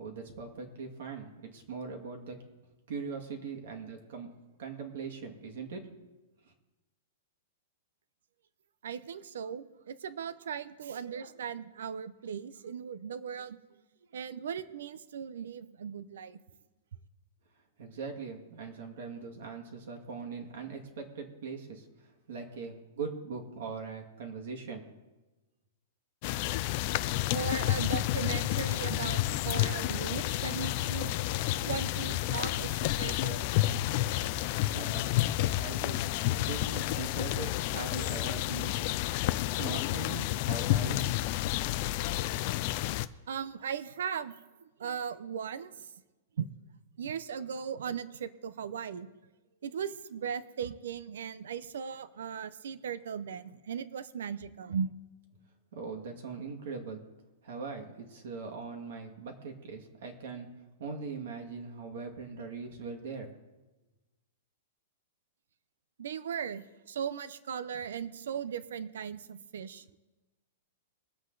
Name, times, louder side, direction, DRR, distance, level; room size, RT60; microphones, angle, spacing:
voice 1, 0.0-2.4 2.9-4.3 4.6-6.1 17.8-24.9 34.4-36.0 36.3-38.8 39.6-41.1 41.7-41.8 55.7-57.0 57.4-60.5 60.8-63.3, right 4 dB, 55° right, 2 dB, 2.3 m, -41 dB
voice 2, 8.8-13.6 14.1-16.4 27.3-31.2 31.7-33.5 43.3-45.9 46.4-46.5 47.0-49.1 49.6-54.9 66.0-69.8, right 7 dB, 75° right, 15 dB, 0.8 m, -38 dB
sound 1, 26.2-43.1, left 15 dB, 35° left, 0.4 m, -30 dB
22.0 x 8.0 x 4.0 m, 1.1 s
supercardioid pair, 175°, 0 cm